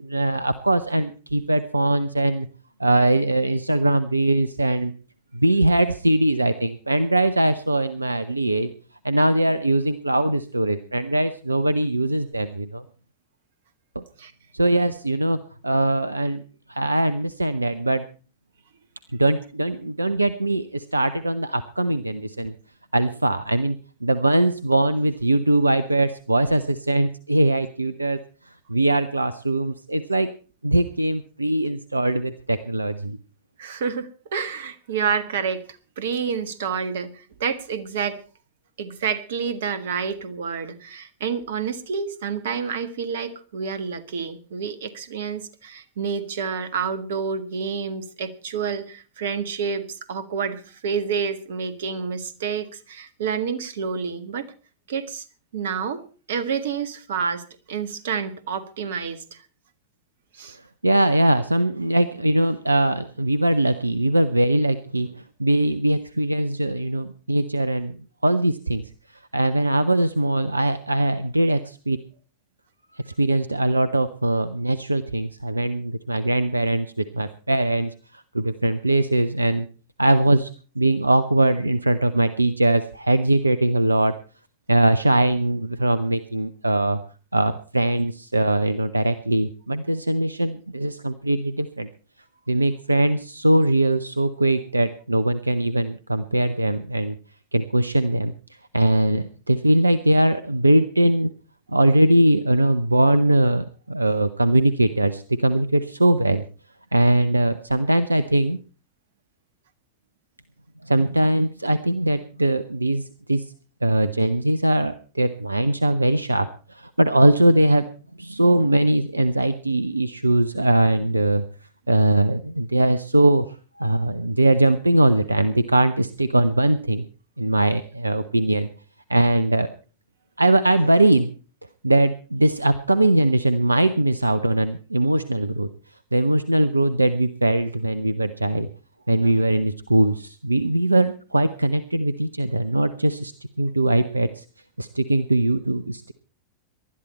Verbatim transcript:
uh, of course, and keypad phones and uh, uh, Instagram reels, and we had C Ds. I think pen drives I saw in my early age, and now they are using cloud storage. Pen drives, nobody uses them, you know. So yes, you know, uh, and I I understand that, but don't don't don't get me started on the upcoming generation alpha. I mean, the ones born with YouTube, iPads, voice assistants, AI tutors, VR classrooms. It's like they came pre-installed with technology. You are correct. Pre-installed. That's exact exactly the right word. And honestly, sometimes I feel like we are lucky. We experienced nature, outdoor games, actual friendships, awkward phases, making mistakes, learning slowly. But kids now, everything is fast, instant, optimized. Yeah, yeah. Some, like, you know, uh, we were lucky. We were very lucky. We we experienced, uh, you know, nature and all these things. Uh, when I was small, I I did experience experienced a lot of uh, natural things. I went with my grandparents, with my parents to different places, and I was being awkward in front of my teachers, hesitating a lot, uh, shying from making uh, uh, friends, uh, you know, directly. But this generation, this is completely different. They make friends so real, so quick that no one can even compare them and can question them, and they feel like they are built in already, you know, born uh, uh, communicators. They communicate so well, and uh, sometimes I think sometimes I think that uh, these these uh, Gen Zs are, their minds are very sharp, but also they have so many anxiety issues, and uh, uh, they are so uh, they are jumping all the time. They can't stick on one thing, in my uh, opinion, and uh, I, I'm worried that this upcoming generation might miss out on an emotional growth. The emotional growth that we felt when we were child, when we were in schools. We, we were quite connected with each other, not just sticking to iPads, sticking to YouTube. Stick.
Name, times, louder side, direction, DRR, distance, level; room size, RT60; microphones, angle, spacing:
voice 1, 0.0-2.5 2.8-4.9 5.3-8.7 9.0-12.8 13.9-14.0 14.5-15.4 15.6-16.4 16.7-18.0 19.2-22.5 22.9-28.2 28.7-30.3 30.6-33.2 60.8-65.1 65.4-67.9 68.2-68.8 69.3-72.0 72.9-79.7 80.0-80.5 80.8-84.1 84.7-87.0 87.3-91.9 92.5-97.2 97.5-98.3 98.7-101.3 101.7-106.4 106.9-108.6 110.8-113.4 113.8-117.9 118.2-121.4 121.9-123.5 123.8-127.1 127.4-128.7 129.1-129.7 130.4-131.3 131.8-135.7 136.1-138.7 139.1-143.3 143.6-144.4 144.8-146.1, right 1 dB, 85° right, 14 dB, 0.7 m, -21 dB
voice 2, 33.6-35.6 36.0-38.2 38.8-54.4 54.9-55.2 55.5-56.0 56.3-59.2 60.4-60.6, right 6 dB, 60° right, 14 dB, 1.7 m, -28 dB
19.5 x 12.0 x 4.3 m, 0.36 s
figure-of-eight pair, 90°, 0 cm